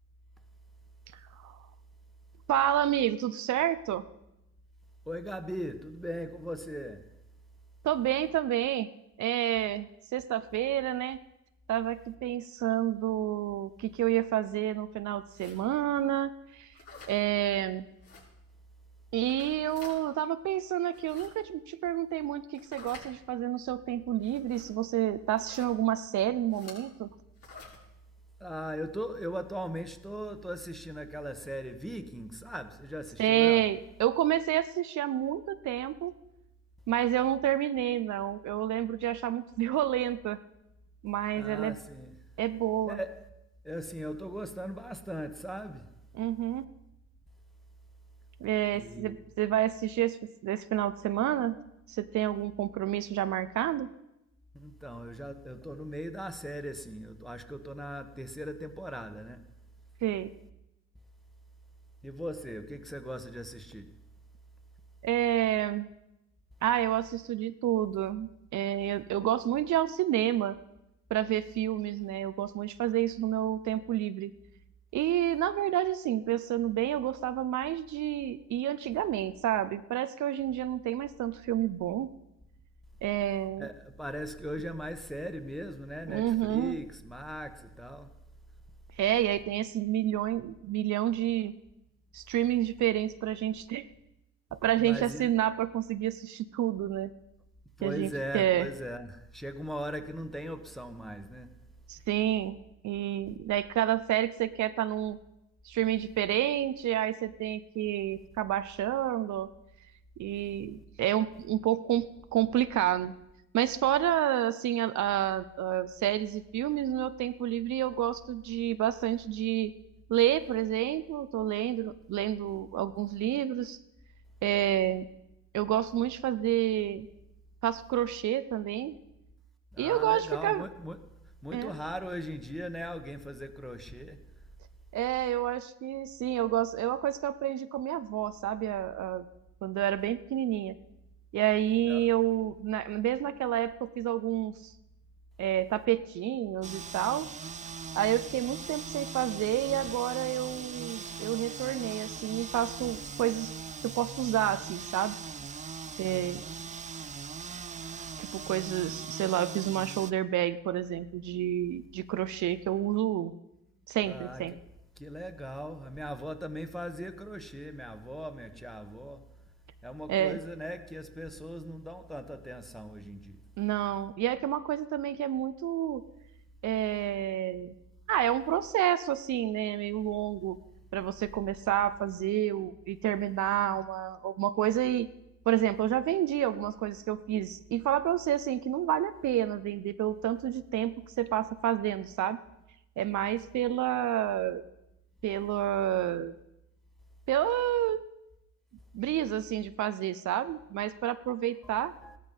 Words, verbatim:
Fala, amigo, tudo certo? Oi, Gabi, tudo bem com você? Tô bem também. É sexta-feira, né? Tava aqui pensando o que que eu ia fazer no final de semana. É, e eu tava pensando aqui, eu nunca te, te perguntei muito o que que você gosta de fazer no seu tempo livre, se você tá assistindo alguma série no momento. Ah, eu tô, eu atualmente tô, tô assistindo aquela série Vikings, sabe? Você já assistiu ela? Sei. Eu comecei a assistir há muito tempo, mas eu não terminei, não. Eu lembro de achar muito violenta, mas ela Ah, é, sim. é boa. É assim, eu tô gostando bastante, sabe? Uhum. É, E você vai assistir esse, esse final de semana? Você tem algum compromisso já marcado? então, eu já eu tô no meio da série assim. Eu tô- acho que eu tô na terceira temporada, né? Sei. E você, o que que você gosta de assistir? É, ah, eu assisto de tudo. É, eu, eu gosto muito de ir ao cinema para ver filmes, né? Eu gosto muito de fazer isso no meu tempo livre. E, na verdade, assim, pensando bem, eu gostava mais de ir antigamente, sabe? Parece que hoje em dia não tem mais tanto filme bom. Parece que hoje é mais série mesmo, né? Uhum. Netflix, Max e tal. É, e aí tem esse milhão, milhão de streamings diferentes pra gente ter, pra gente Mas e- assinar pra conseguir assistir tudo, né? Que a Pois gente é, pois quer. é. Chega uma hora que não tem opção mais, né? Sim, e daí cada série que você quer tá num streaming diferente, aí você tem que ficar baixando, e é um, um pouco com- complicado. Mas fora, assim, a, a- a séries e filmes, no meu tempo livre eu gosto de bastante de ler, por exemplo, estou lendo, lendo alguns livros. É, eu gosto muito de fazer, faço crochê também, e eu Ah, gosto de legal. Muito, ficar... muito, muito é, raro hoje em dia, né? Alguém fazer crochê. É, eu acho que sim, eu gosto. É uma coisa que eu aprendi com a minha avó, sabe? A- a- quando eu era bem pequenininha. E aí É, eu, na- mesmo naquela época, eu fiz alguns é, tapetinhos e tal. Aí eu fiquei muito tempo sem fazer e agora eu, eu retornei, assim, e faço coisas que eu posso usar, assim, sabe? É, tipo coisas, sei lá, eu fiz uma shoulder bag, por exemplo, de, de crochê que eu uso sempre, ah, que, sempre. que legal. A minha avó também fazia crochê. Minha avó, minha tia-avó. É uma coisa, É, né, que as pessoas não dão tanta atenção hoje em dia. não. E é que é uma coisa também que é muito. é, Ah, é um processo, assim, né? Meio longo para você começar a fazer o- e terminar uma, alguma coisa. E, por exemplo, eu já vendi algumas coisas que eu fiz. E falar para você, assim, que não vale a pena vender pelo tanto de tempo que você passa fazendo, sabe? É mais pela, pela, pela brisa, assim, de fazer, sabe? Mas para aproveitar.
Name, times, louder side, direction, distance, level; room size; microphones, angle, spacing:
voice 1, 2.5-4.0 7.8-8.9 9.2-11.2 11.7-16.7 17.1-17.9 19.1-27.1 33.2-36.1 36.9-40.4 41.0-41.8 42.4-43.0 46.1-46.7 48.4-50.2 50.4-51.6 51.9-53.9 60.0-60.3 65.0-65.9 66.6-70.6 71.1-74.3 74.9-82.1 83.0-83.7 86.1-86.8 89.0-91.5 92.1-93.9 94.5-97.1 97.8-98.7 101.9-102.6 102.8-105.2 105.6-109.5 110.2-113.1 113.5-119.7 120.1-123.8 124.4-125.1 125.5-127.1 127.6-129.0 129.8-130.7 131.5-131.7 134.9-139.2 139.6-140.8 141.3-144.7 145.4-147.3 148.0-153.5 153.8-155.2 156.0-156.4 158.2-163.3 163.9-164.5 170.1-170.4 173.6-176.0 176.6-177.7 178.1-180.6 180.9-185.1 185.5-192.4 193.0-194.6 195.2-196.3 197.3-198.0 198.9-201.9, right 12 dB, 70° right, 0.7 m, -29 dB
voice 2, 5.0-7.2 28.4-33.6 41.4-42.4 42.8-43.3 43.6-45.9 48.7-49.3 54.5-59.5 62.0-63.9 83.6-88.1 94.7-95.3 97.8-101.7 129.7-134.3 141.8-142.1 164.1-164.6 165.0-169.3 169.8-173.4 201.6-201.8 202.0-202.2, equal, ahead, 1.3 m, -39 dB
sound 1, 15.3-15.6 16.7-17.1 18.0-18.2 19.2-20.0 20.8-21.3 22.5-23.1 24.2-24.7 25.4-25.7 26.5-26.8 27.4-27.8, left 4 dB, 55° left, 6.6 m, -49 dB
sound 2, 146.6-160.1, right 6 dB, 25° right, 0.5 m, -41 dB
16.0 x 13.0 x 5.6 m
cardioid pair, 90°, 30 cm